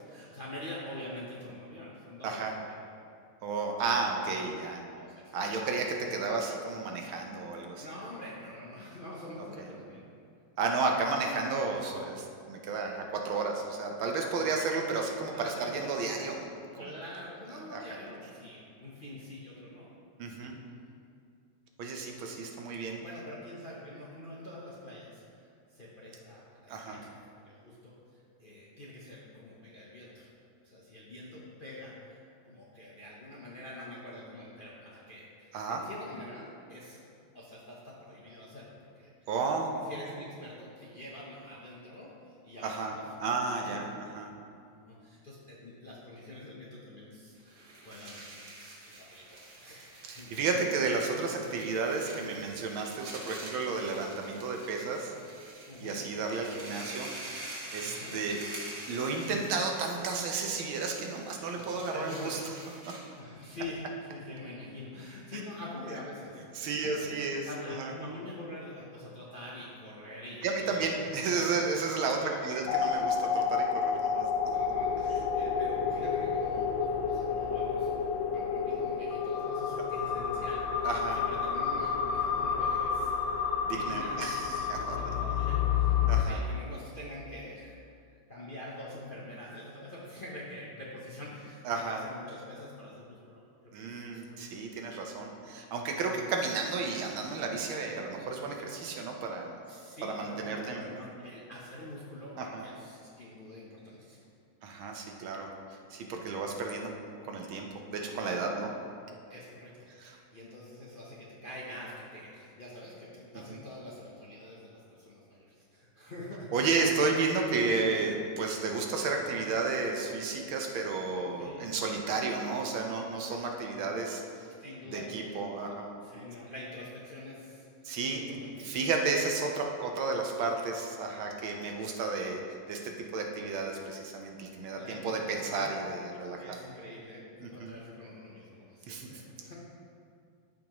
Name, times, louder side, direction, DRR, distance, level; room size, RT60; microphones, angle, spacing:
voice 1, 0.0-2.8 5.0-5.7 7.8-10.0 14.9-16.2 16.8-19.9 20.4-20.5 22.1-22.3 23.0-30.3 30.6-37.0 37.3-39.1 39.8-43.1 43.6-43.9 44.6-48.2 48.8-50.4 55.7-56.1 57.8-58.2 61.5-62.4 63.2-71.0 72.2-73.3 74.5-77.9 78.3-87.7 88.1-94.5 96.1-96.2 99.6-104.2 108.1-108.5 109.3-116.5 121.4-121.8 124.6-125.5 126.0-128.9 134.7-135.7 136.3-139.6, left 1 dB, 45° left, -7 dB, 0.6 m, -46 dB
voice 2, 3.4-4.8 5.3-7.9 9.6-9.7 10.6-16.5 16.7-16.8 17.7-17.8 20.2-20.6 21.8-23.0 26.7-27.0 35.5-35.8 39.3-39.7 42.6-42.9 43.2-43.8 44.1-44.3 50.1-55.1 55.8-57.1 57.7-58.4 58.9-62.4 66.5-67.5 67.8-67.9 70.4-74.4 75.1-75.2 80.8-81.2 83.7-85.0 86.1-86.4 91.6-92.0 93.7-99.6 100.0-100.9 102.4-102.6 104.6-105.5 105.9-106.9 107.3-108.7 110.0-110.2 113.5-113.6 116.5-124.2 124.8-125.9 127.8-128.3 128.6-132.4 132.7-136.4 137.4-137.7 138.9-139.2, right 4 dB, 80° right, 2 dB, 1.6 m, -32 dB
sound 1, 47.4-63.2, right 2 dB, 55° right, 1.7 m, -46 dB
sound 2, 72.7-86.2, left 6 dB, 75° left, 1.2 m, -30 dB
13.0 x 5.0 x 3.0 m, 2.4 s
omnidirectional pair, 2.2 m